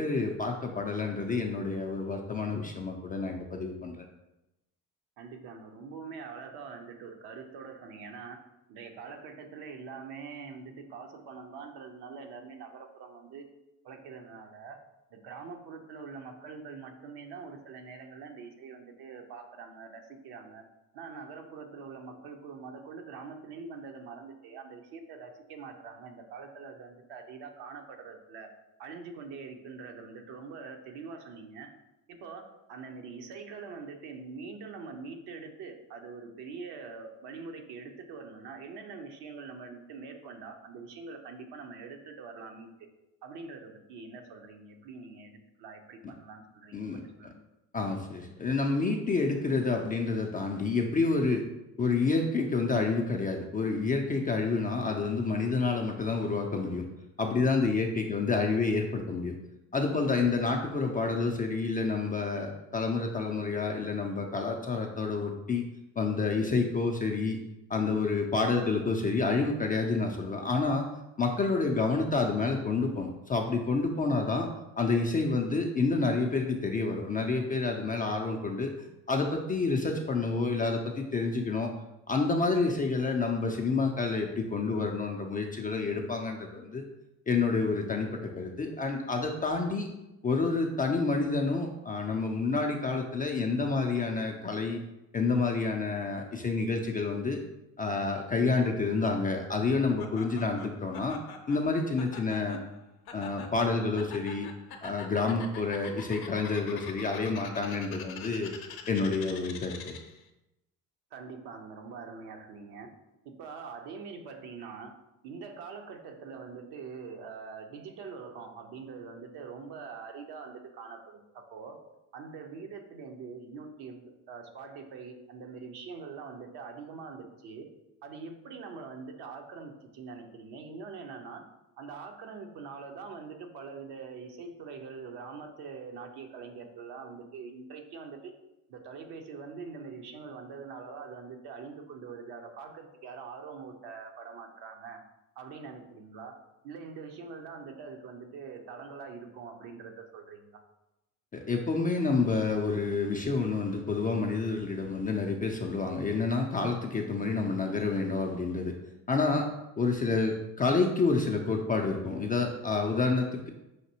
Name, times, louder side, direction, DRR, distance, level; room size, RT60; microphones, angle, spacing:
voice 1, 0.0-4.0 46.7-47.0 47.7-51.4 51.8-56.9 57.2-59.3 59.7-65.6 66.0-67.4 67.7-70.8 71.2-74.5 74.8-81.7 82.1-86.8 87.3-89.9 90.2-94.8 95.1-97.4 97.8-101.2 101.5-102.6 103.1-104.5 104.8-108.5 108.9-110.0 151.3-158.7 159.1-159.5 159.8-163.5, left 4 dB, 20° left, 2 dB, 0.4 m, -29 dB
voice 2, 5.2-8.4 8.7-13.5 13.8-14.8 15.1-20.6 20.9-28.5 28.8-31.7 32.1-42.7 43.2-47.4 57.9-58.0 111.1-112.9 113.2-114.9 115.2-121.8 122.1-127.7 128.0-131.5 131.8-138.3 138.7-145.0 145.4-150.5, right 5 dB, 60° right, 4 dB, 0.8 m, -44 dB
Laughter, 100.0-110.2, left 6 dB, 55° left, 0.7 m, -45 dB
5.8 x 2.6 x 2.8 m, 0.94 s
hypercardioid pair, 60°, 46 cm